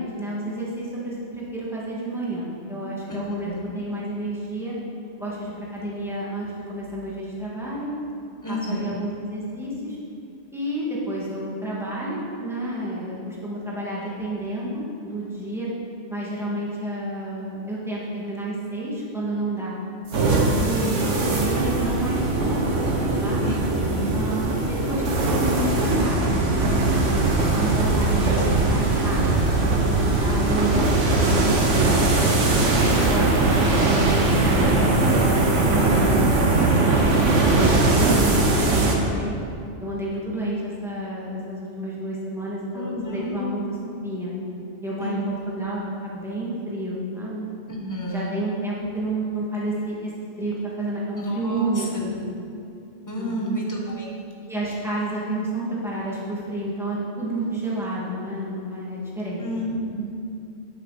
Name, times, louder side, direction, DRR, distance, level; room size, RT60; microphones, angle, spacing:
voice 1, 0.0-4.7 5.2-7.9 8.5-10.0 10.5-15.7 16.1-19.8 20.3-22.9 23.2-23.4 24.1-27.2 27.5-29.5 30.2-32.0 32.6-34.9 35.2-39.3 39.8-43.6 44.0-44.3 44.8-47.5 48.1-50.1 50.4-52.1 53.2-53.6 54.4-59.4, right 1 dB, ahead, -7 dB, 2.4 m, -30 dB
voice 2, 8.4-8.9 23.4-24.2 37.9-38.4 42.7-43.5 45.0-45.4 47.7-48.4 51.2-51.9 53.1-54.1 59.4-60.1, equal, 15° left, -3 dB, 1.7 m, -30 dB
sound 1, 20.1-39.0, right 2 dB, 85° right, 1.6 m, -20 dB
11.0 x 9.2 x 4.3 m, 2.6 s
omnidirectional pair, 1.2 m